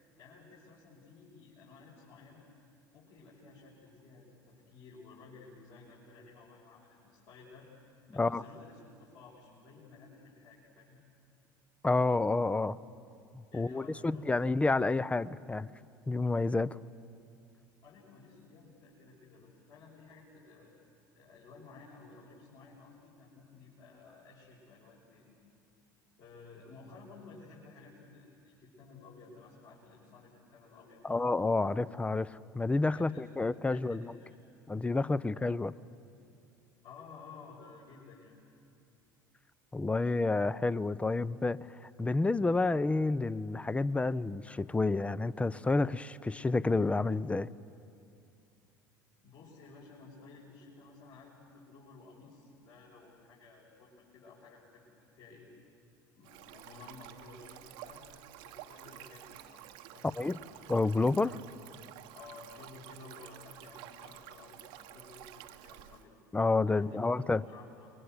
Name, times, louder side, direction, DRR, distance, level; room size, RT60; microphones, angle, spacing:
voice 1, 0.2-2.4 2.9-7.7 8.1-11.0 13.5-14.6 17.8-20.7 21.1-25.4 26.2-31.2 32.9-33.3 33.7-34.4 36.8-38.4 49.2-55.5 56.1-58.1 58.4-59.6 59.9-60.5 62.1-66.1 66.7-67.9, left 4 dB, 60° left, -7 dB, 5.9 m, -54 dB
voice 2, 11.8-12.8 13.3-15.7 16.1-16.8 31.0-34.2 34.7-35.7 39.7-47.5 60.2-60.4 60.7-61.3 66.3-67.4, left 3 dB, 10° left, 19 dB, 0.6 m, -29 dB
Stream, 56.2-66.0, right 13 dB, 60° right, 1.1 m, -51 dB
29.5 x 22.5 x 8.2 m, 2.6 s
figure-of-eight pair, 70°, 11 cm